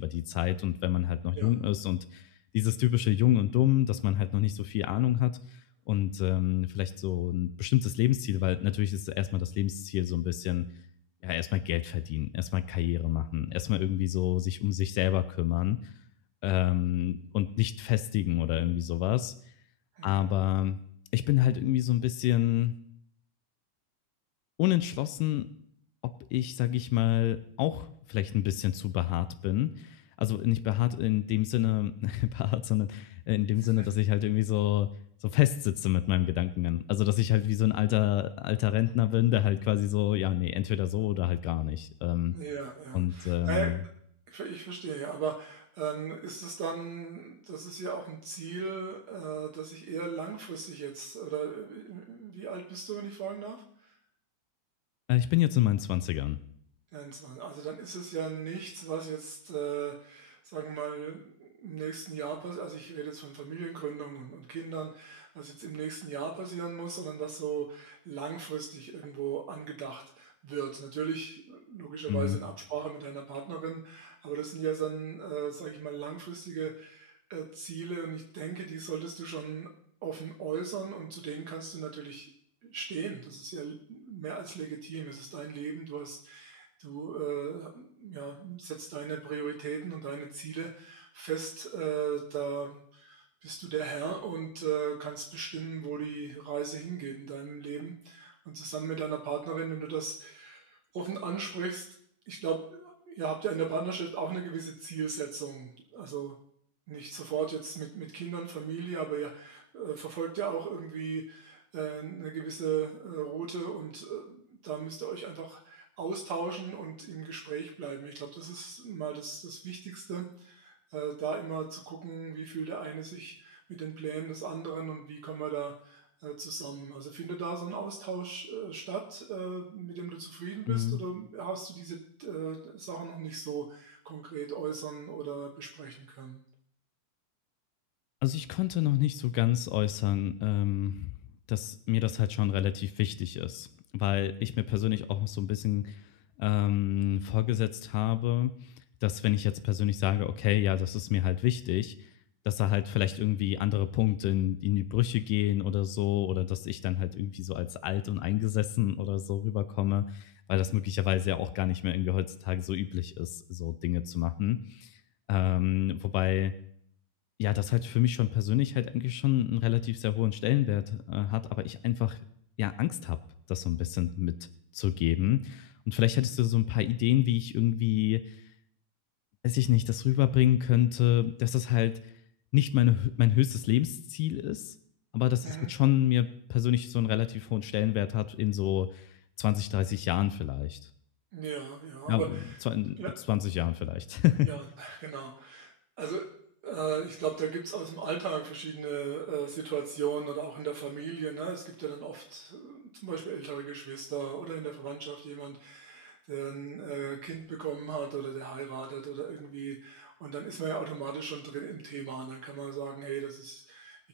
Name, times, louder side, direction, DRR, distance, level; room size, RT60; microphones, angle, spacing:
voice 1, 0.0-2.3 2.5-5.6 5.9-10.7 11.2-15.8 16.4-19.3 20.0-20.8 21.1-22.8 24.6-25.5 26.0-34.9 35.2-42.3 42.9-43.8 55.1-56.4 72.1-72.4 130.7-131.0 138.2-141.1 141.5-143.7 143.9-146.0 146.4-148.7 149.0-152.0 152.5-165.0 165.3-166.5 167.4-172.2 172.6-173.2 173.5-174.4 174.7-178.4 179.4-182.0 182.5-184.8 185.1-189.1 189.4-190.8 192.1-192.2 192.7-193.0 193.3-194.5, left 14 dB, 85° left, 13 dB, 2.2 m, -27 dB
voice 2, 20.0-20.3 33.6-33.9 42.3-43.7 44.3-54.0 56.9-79.7 80.0-82.3 82.6-101.8 102.3-106.3 106.9-136.4 185.4-185.7 191.3-192.6 193.0-193.1 194.4-196.3 196.6-214.1, right 7 dB, 65° right, 0 dB, 2.1 m, -37 dB
21.5 x 7.4 x 4.2 m, 0.67 s
omnidirectional pair, 3.6 m